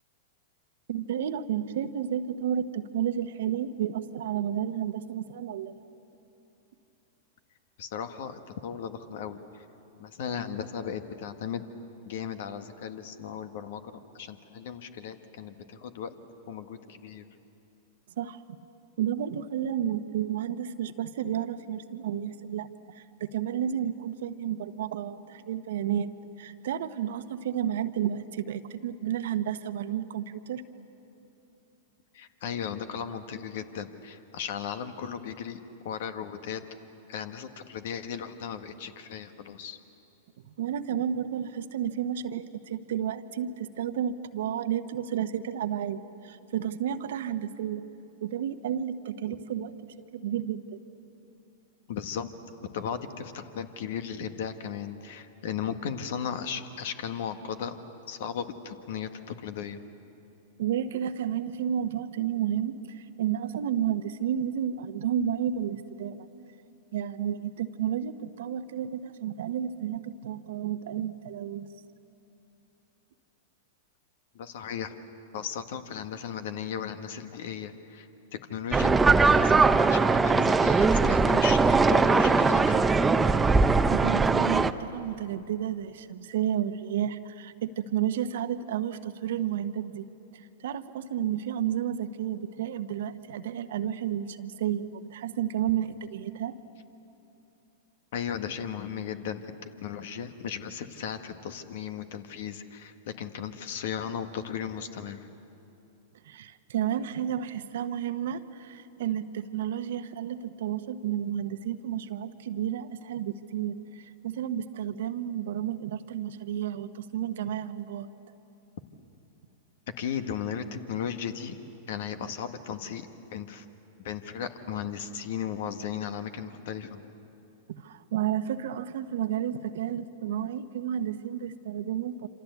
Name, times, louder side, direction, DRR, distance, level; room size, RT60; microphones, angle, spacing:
voice 1, 0.9-5.8 18.2-18.4 19.0-26.1 26.4-30.6 40.5-47.8 48.2-49.7 50.1-50.8 60.6-66.2 66.9-71.7 83.9-90.1 90.3-96.6 106.2-118.1 127.7-132.3, right 10 dB, 70° right, 11 dB, 1.1 m, -31 dB
voice 2, 7.8-9.6 10.0-11.6 12.0-13.8 14.1-16.1 16.5-17.3 32.1-36.6 37.1-39.8 51.9-52.3 52.7-57.8 58.1-59.8 74.3-75.0 75.3-78.9 79.2-82.8 98.1-105.3 120.0-121.6 121.9-123.7 124.0-127.0, left 8 dB, 65° left, 9 dB, 1.7 m, -36 dB
sound 1, 78.7-84.7, right 4 dB, 15° right, 0.8 m, -21 dB
27.0 x 26.0 x 8.3 m, 2.9 s
hypercardioid pair, 110°, 0 cm